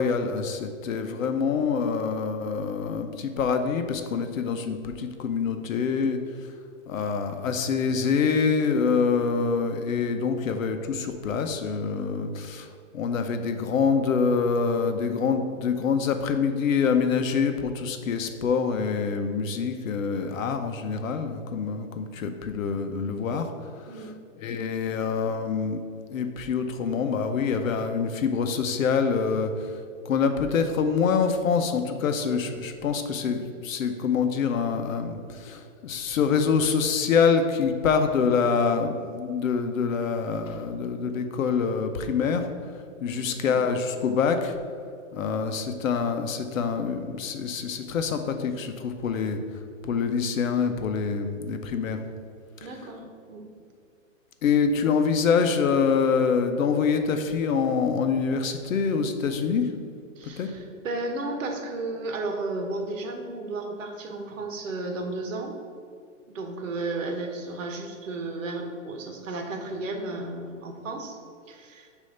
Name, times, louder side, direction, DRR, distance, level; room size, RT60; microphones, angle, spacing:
voice 1, 0.0-6.5 6.9-12.7 12.9-23.5 23.9-24.1 24.4-25.8 26.1-42.5 43.0-44.5 45.1-49.4 49.8-52.0 52.6-52.7 54.4-59.7 60.2-60.5, left 5 dB, 85° left, 7 dB, 0.8 m, -25 dB
voice 2, 52.6-53.4 60.2-65.5 66.3-71.2 71.5-71.9, right 2 dB, 70° right, 3 dB, 1.1 m, -33 dB
6.5 x 2.8 x 5.4 m, 2.3 s
hypercardioid pair, 175°, 40 cm